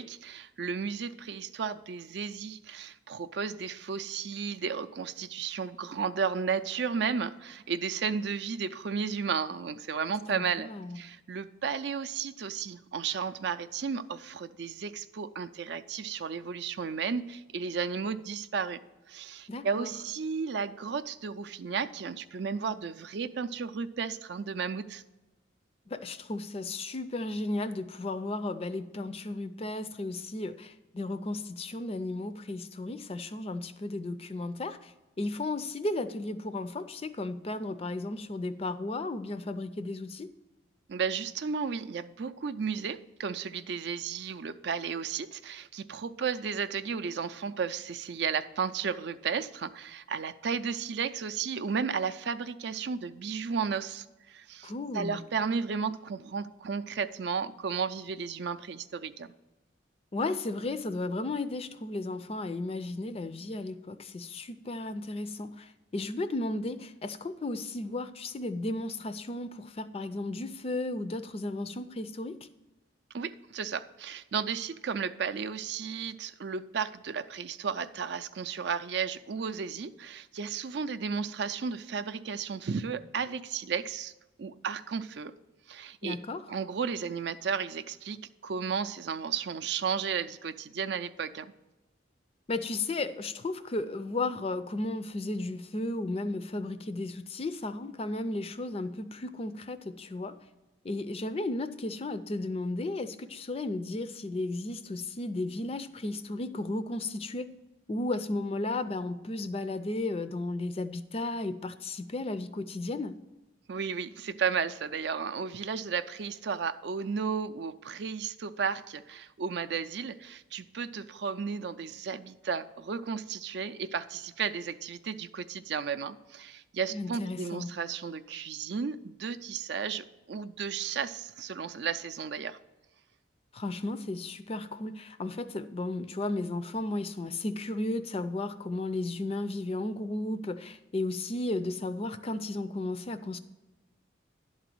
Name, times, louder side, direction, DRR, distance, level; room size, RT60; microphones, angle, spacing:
voice 1, 0.0-10.7 10.9-18.8 19.1-25.0 40.9-59.3 73.1-84.1 84.4-85.3 85.7-86.2 86.5-91.5 113.7-132.6, right 6 dB, 60° right, 10 dB, 0.4 m, -33 dB
voice 2, 10.3-11.0 19.5-19.9 25.9-40.3 54.6-55.2 60.1-72.4 86.0-86.4 92.5-100.3 100.8-107.5 107.9-113.1 126.9-127.7 133.5-143.4, left 2 dB, 30° left, 11 dB, 0.4 m, -34 dB
11.0 x 4.0 x 7.6 m, 1.1 s
head